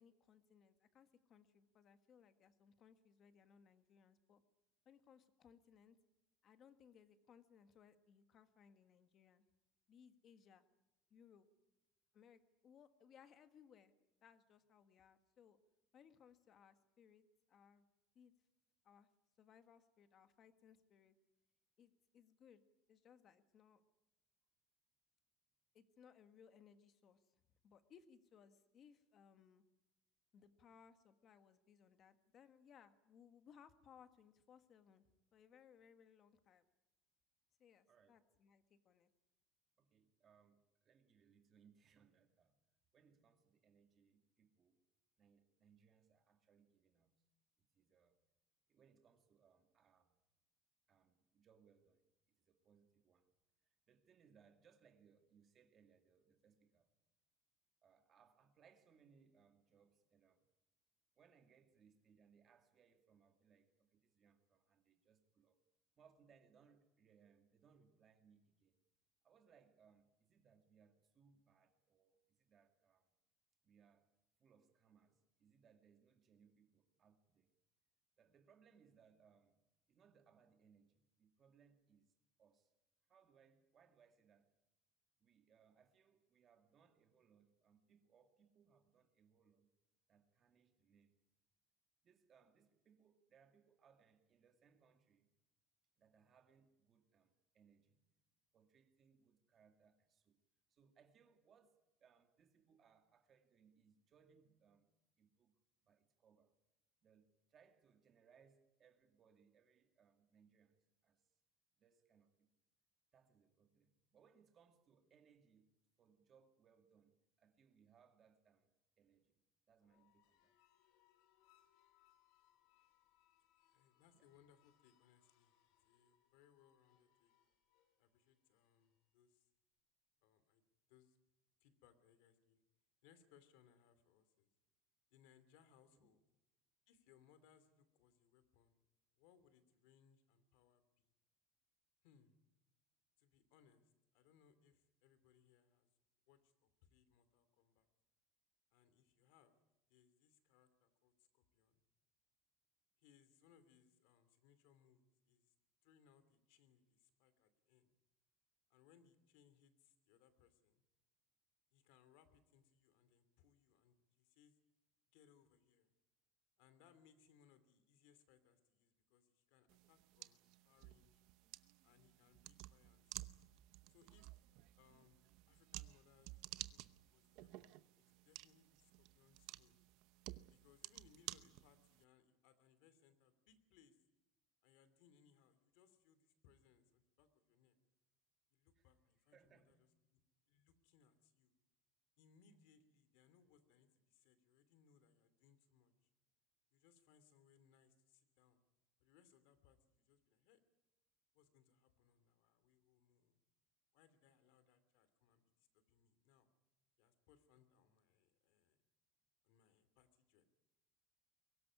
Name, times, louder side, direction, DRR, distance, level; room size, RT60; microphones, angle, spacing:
voice 1, 0.0-4.4 4.8-6.0 6.4-9.4 9.9-10.6 11.1-11.5 12.1-13.9 14.2-15.6 15.9-17.8 18.1-18.3 18.8-19.1 19.4-21.1 21.8-22.6 22.9-23.8 25.7-27.3 27.6-29.6 30.3-36.6 37.6-39.1, left 7 dB, 30° left, 9 dB, 1.6 m, -66 dB
voice 2, 39.8-42.6 42.9-44.8 45.2-47.2 47.7-48.2 48.7-50.2 50.9-53.3 53.6-56.9 57.8-60.5 61.2-65.6 66.0-68.7 69.2-73.1 73.6-74.1 74.4-77.5 78.2-79.6 79.9-82.7 83.1-84.5 85.2-89.7 90.1-91.1 92.0-95.3 96.0-98.2 98.5-100.4 100.7-104.9 105.2-105.5 105.8-106.6 107.0-111.3 111.8-112.5 113.1-115.7 116.0-118.7 119.0-119.3 119.7-120.5 124.1-124.3 135.9-136.1 188.7-188.9 189.3-189.9, right 6 dB, 30° right, 5 dB, 2.2 m, -72 dB
sound 1, 119.7-129.1, left 13 dB, 65° left, 2.4 m, -78 dB
voice 3, 123.6-127.3 128.0-129.5 130.2-130.6 130.9-131.2 131.6-132.6 133.0-134.5 135.1-136.2 136.9-138.8 139.2-141.1 142.0-142.3 143.2-145.9 146.3-147.9 148.7-149.6 149.9-151.8 153.0-155.5 155.8-157.9 158.7-160.8 161.7-164.6 165.1-165.9 166.6-171.2 171.8-173.3 173.9-174.3 174.8-176.8 177.1-179.8 180.5-184.0 184.6-187.8 188.5-189.8 190.5-191.5 192.2-196.1 196.7-198.6 199.0-200.6 201.3-203.4 203.9-206.5 207.0-208.8 209.4-210.4, left 8 dB, 85° left, 13 dB, 2.8 m, -72 dB
sound 2, 169.7-182.0, right 18 dB, 60° right, 0.8 m, -54 dB
23.0 x 18.5 x 9.8 m, 0.94 s
cardioid pair, 170°, 0 cm